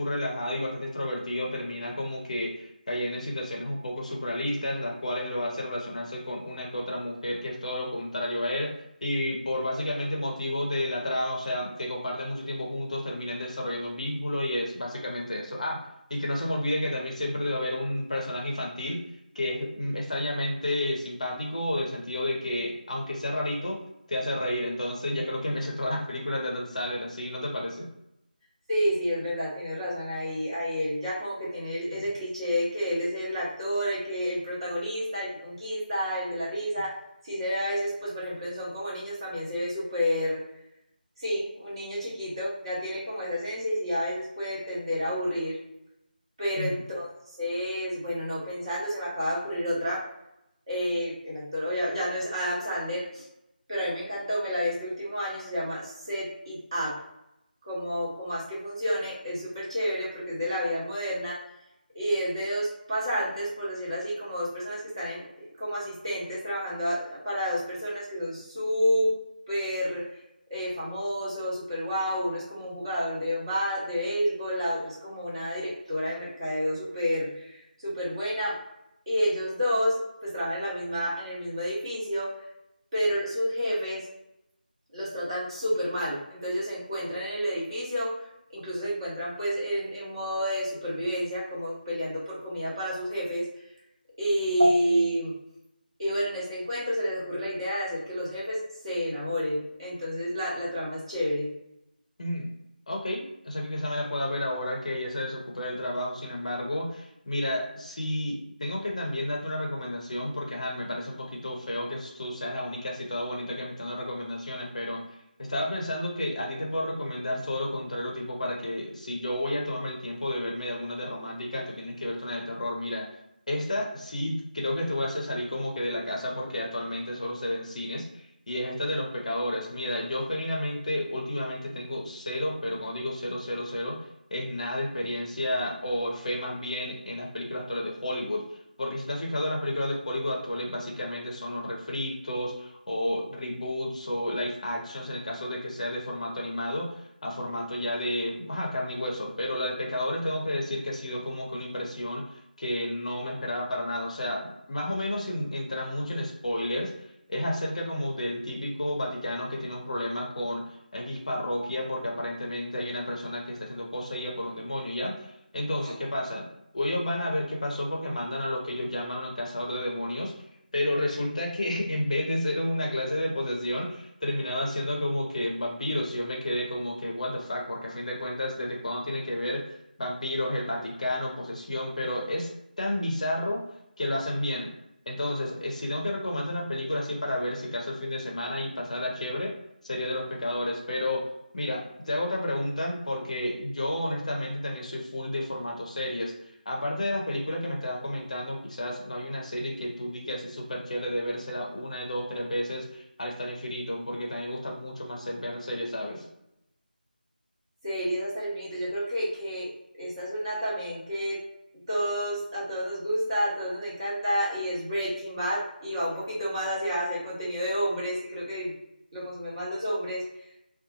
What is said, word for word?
relajado y bastante extrovertido termina como que cayendo en situaciones un poco surrealistas, las cuales lo hace relacionarse con una que otra mujer que es todo lo contrario a él, y por básicamente motivos de la trama, o sea, que comparten mucho tiempo juntos, terminan desarrollando un vínculo y es básicamente eso. Ah, y que no se me olvide que también siempre debe haber un personaje infantil que es extrañamente simpático, en el sentido de que, aunque sea rarito, te hace reír. Entonces ya creo que en casi todas las películas de Adam Sandler, ¿así no te parece? Sí, sí, es verdad, tienes razón. Ahí, ahí él ya como que tiene ese cliché de que él es el actor, el que el protagonista, el que conquista, el de la risa. Sí se ve a veces, pues por ejemplo en Son como niños también se ve súper, sí, un niño chiquito, ya tiene como esa esencia y sí a veces puede tender a aburrir. Pero entonces, bueno, no pensando, se me acaba de ocurrir otra, eh, el actor ya, ya no es Adam Sandler, pero a mí me encantó, me la vi este último año, se llama Set It Up. Como, como más que funcione, es súper chévere porque es de la vida moderna y es de dos pasantes, por decirlo así, como dos personas que están en, como asistentes trabajando a, para dos personas que son súper eh, famosos, súper guau. Uno es como un jugador de, bat, de béisbol, la otra es como una directora de mercadeo súper súper buena, y ellos dos pues trabajan en, la misma, en el mismo edificio, pero sus jefes los tratan súper mal. Entonces ellos se encuentran en el edificio, incluso se encuentran pues en, en modo de supervivencia, como peleando por comida para sus jefes, y, y bueno, en este encuentro se les ocurre la idea de hacer que los jefes se enamoren. Entonces la, la trama es chévere. Mm, ok, o sea que quizá me la pueda ver ahora que ella se desocupa del trabajo. Sin embargo, mira, si tengo que también darte una recomendación, porque ajá, me parece un poquito feo que tú seas la única así toda bonita que me está dando recomendaciones, pero estaba pensando que a ti te puedo recomendar todo lo contrario, tipo para que si yo voy a tomarme el tiempo de verme de alguna de romántica, tú tienes que verte una de terror. Mira, esta sí creo que te voy a hacer salir como que de la casa porque actualmente solo se ven cines. Y es esta de los pecadores. Mira, yo genuinamente últimamente tengo cero, pero cuando digo cero, cero, cero, es nada de experiencia o fe más bien en las películas actuales de Hollywood. Porque si te has fijado, en las películas de Hollywood actuales básicamente son los refritos o reboots o live actions en el caso de que sea de formato animado a formato ya de baja carne y hueso. Pero la de pecadores tengo que decir que ha sido como que una impresión que no me esperaba para nada. O sea, más o menos sin entrar mucho en spoilers, es acerca como del típico Vaticano que tiene un problema con X parroquia porque aparentemente hay una persona que está siendo poseída por un demonio, ¿ya? Entonces, ¿qué pasa? Ellos van a ver qué pasó porque mandan a lo que ellos llaman un cazador de demonios, pero resulta que en vez de ser una clase de posesión, terminaba siendo como que vampiros, y yo me quedé como que what the fuck, porque a fin de cuentas, ¿desde cuándo tiene que ver vampiros, el Vaticano, posesión? Pero es tan bizarro que lo hacen bien. Entonces, eh, si tengo que recomendar una película así para ver si caso el fin de semana y pasarla chévere, sería de los pecadores. Pero mira, te hago otra pregunta porque yo honestamente también soy full de formato series. Aparte de las películas que me estabas comentando, quizás no hay una serie que tú digas es súper chévere de vérsela una, dos, tres veces al estar infinito, porque también me gusta mucho más ver series, ¿sabes? Series hasta el infinito. Yo creo que, que esta es una también que todos, a todos nos gusta, a todos nos encanta, y es Breaking Bad, y va un poquito más hacia, hacia el contenido de hombres. Creo que lo consumen más los hombres,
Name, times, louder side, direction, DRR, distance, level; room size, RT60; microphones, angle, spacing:
voice 1, 0.0-8.7 9.0-15.8 16.1-19.1 19.4-23.8 24.1-27.9 46.6-46.8 102.2-102.5 102.9-123.1 123.5-128.1 128.5-134.0 134.3-138.4 138.8-156.9 157.3-170.3 170.7-179.6 180.0-182.5 182.8-183.6 184.0-184.7 185.1-189.5 189.8-191.2 191.5-206.3, left 1 dB, 45° left, 0 dB, 0.5 m, -31 dB
voice 2, 28.7-37.0 37.2-40.4 41.2-45.6 46.4-50.0 50.7-53.3 53.7-57.0 57.6-61.4 61.9-69.1 69.5-70.1 70.5-78.6 79.1-82.4 82.9-84.1 84.9-88.1 88.5-93.5 94.2-95.3 96.0-101.5 165.8-165.9 207.8-209.7 210.0-211.4 211.9-218.7 219.1-220.2, equal, 35° right, -8 dB, 1.1 m, -30 dB
2.7 x 2.2 x 2.6 m, 0.84 s
figure-of-eight pair, 165°, 5 cm